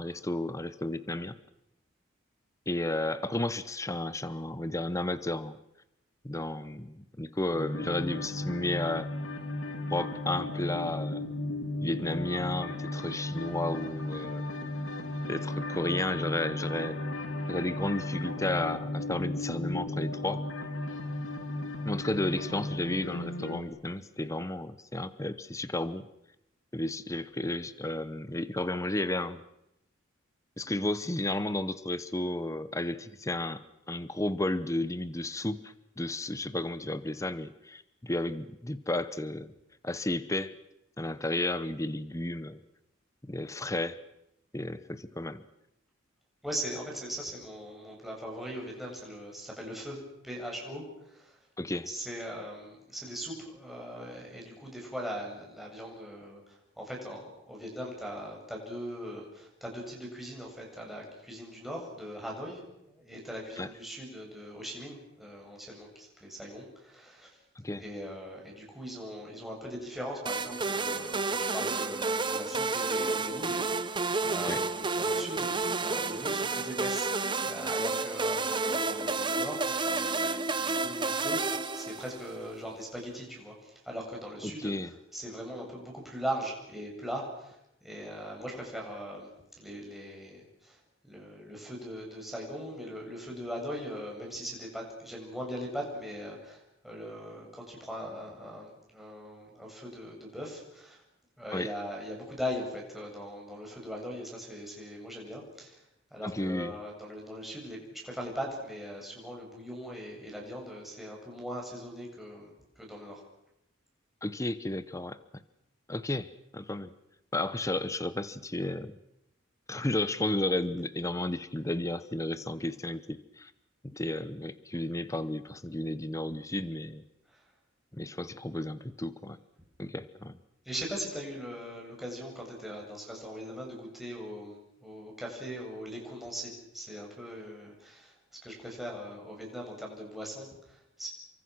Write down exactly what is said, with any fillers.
un resto, un resto vietnamien. Et euh, après, moi, je suis, je suis un, je suis un- on va dire un amateur, hein. Dans, du coup, euh, j'aurais dit, si tu me mets euh, par exemple, un plat euh, vietnamien, peut-être chinois ou euh, peut-être coréen, j'aurais, j'aurais, j'aurais des grandes difficultés à, à faire le discernement entre les trois. Mais en tout cas, de l'expérience que j'avais eue dans le restaurant vietnamien, c'était vraiment, c'est incroyable, c'est super bon. J'avais, j'avais pris- j'avais, euh, j'avais hyper bien mangé. Il y avait un, ce que je vois aussi généralement dans d'autres restos euh, asiatiques, c'est un, un gros bol de limite de soupe, de, je sais pas comment tu vas appeler ça, mais puis avec des pâtes euh, assez épais à l'intérieur, avec des légumes, des frais, et euh, ça c'est pas mal. Ouais, c'est, en fait, c'est, ça, c'est mon, mon plat favori au Vietnam. Ça, le- ça s'appelle le pho, P H O. Ok, C'est euh, c'est des soupes. Euh, et du coup, des fois, la, la- la viande. Euh, en fait, en- au Vietnam, tu as, deux, euh, t'as deux types de cuisine. En fait, tu as la cuisine du nord, de Hanoï, et tu as la cuisine ouais, du sud, de Ho Chi Minh, euh, anciennement qui s'appelait Saigon. ok, Et, euh, et du coup, ils ont, ils ont un peu des différences. Par exemple, euh, tu parlais de, de la soupe et des, et des nouilles. ouais, Euh, dans le sud, euh, les nouilles sont plus épaisses, euh, alors que euh, au, au nord, euh, les, les nouilles en feu, c'est presque euh, genre des spaghettis, tu vois. Alors que dans le ok, sud, c'est vraiment un peu beaucoup plus large et plat. Et euh, moi, je préfère euh, les, les- le, le feu de, de Saigon, mais le, le feu de Hanoï, euh, même si c'est des pâtes, j'aime moins bien les pâtes, mais euh, le- quand tu prends un, un- un- un feu de, de bœuf, euh, il y ouais, a, il y a beaucoup d'ail en fait euh, dans, dans le feu de Hanoï, et ça, c'est, c'est- moi j'aime bien. Alors ok, que oui, oui. euh, dans le, dans le sud, les- je préfère les pâtes, mais euh, souvent le bouillon et, et la viande, euh, c'est un peu moins assaisonné que, que dans le nord. Ok, ok, d'accord, ouais, ouais. Ok, ah, pas mal. Bah, après, je saurais je saurais pas si tu es, j'aurais- je pense que j'aurais énormément de difficultés à dire si le restaurant en question était, était euh, ouais, cuisiné par des personnes qui venaient du nord ou du sud, mais, mais je pense qu'ils proposaient un peu de tout, quoi. Ouais. Ok, ouais. Et je sais pas si tu as eu le- l'occasion, quand tu étais dans ce restaurant vietnamien, de goûter au, au café au lait condensé. C'est un peu euh, ce que je préfère euh, au Vietnam en termes de boisson.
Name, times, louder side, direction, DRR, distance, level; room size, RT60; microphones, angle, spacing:
voice 1, 0.0-1.4 2.7-5.6 6.2-9.1 9.9-11.2 11.8-14.5 15.3-17.0 17.5-20.4 21.8-26.1 26.7-29.4 30.6-33.6 33.9-39.5 39.8-40.5 41.0-42.6 43.2-44.0 44.5-45.4 51.6-51.9 63.6-63.7 67.6-67.8 74.4-74.6 84.4-84.9 101.5-101.7 106.2-106.7 114.2-115.4 115.9-116.3 116.5-116.9 117.3-119.0 119.7-123.5 123.8-127.0 127.9-129.4 129.8-130.4, left 1 dB, 15° left, 14 dB, 0.9 m, -33 dB
sound 1, 7.5-23.6, left 2 dB, 85° left, 2.9 m, -35 dB
voice 2, 46.4-50.0 50.2-51.4 51.9-62.6 62.9-67.3 67.7-77.1 77.4-84.7 85.1-87.6 87.8-89.3 89.6-90.8 91.0-101.0 101.4-105.8 106.1-113.2 127.3-127.4 130.6-138.2 138.4-141.1, equal, ahead, -2 dB, 7.8 m, -40 dB
sound 2, 70.3-82.4, right 3 dB, 25° right, 1.1 m, -30 dB
29.5 x 24.5 x 6.3 m, 0.83 s
head